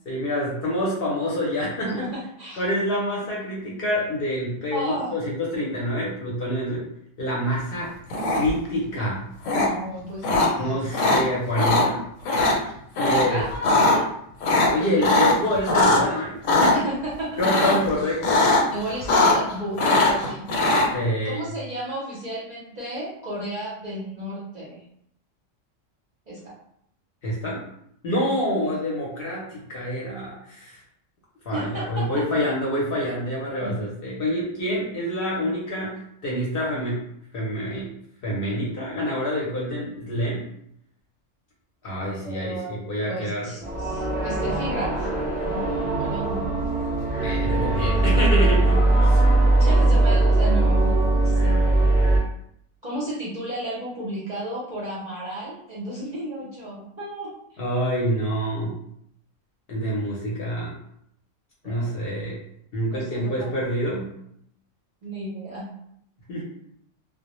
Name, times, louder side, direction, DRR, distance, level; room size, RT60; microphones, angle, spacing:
voice 1, 0.1-2.1 2.6-6.9 7.2-7.9 8.3-9.3 10.6-12.0 13.0-13.5 14.7-16.9 17.4-18.4 20.9-21.4 27.2-27.6 28.0-30.8 31.5-37.0 37.3-37.9 38.2-40.5 41.8-43.5 47.2-49.3 57.6-58.8 59.7-60.7 61.6-62.4 62.7-64.1 66.3-66.4, equal, 55° left, -5 dB, 0.7 m, -27 dB
voice 2, 1.8-2.6 4.7-5.1 9.5-10.9 13.3-14.1 16.7-17.3 18.7-20.5 21.2-24.8 26.3-26.5 28.6-28.7 31.5-32.1 33.6-33.8 42.2-42.8 43.1-45.1 45.4-46.5 47.8-48.1 49.6-51.0 51.2-51.6 52.8-57.6 61.6-61.9 62.9-63.5 65.0-65.7, right 1 dB, 45° right, -8 dB, 0.6 m, -33 dB
sound 1, 8.1-8.7 9.5-9.7 10.2-10.5 10.9-11.2 11.6-11.9 12.2-12.6 13.0-13.3 13.5-14.0 14.4-16.0 16.4-16.7 17.4-17.9 18.2-18.6 18.9-19.5 19.8-20.9, left 2 dB, 85° left, 1.0 m, -20 dB
sound 2, 43.6-52.2, right 2 dB, 10° right, 0.8 m, -20 dB
2.0 x 2.0 x 2.9 m, 0.71 s
omnidirectional pair, 1.3 m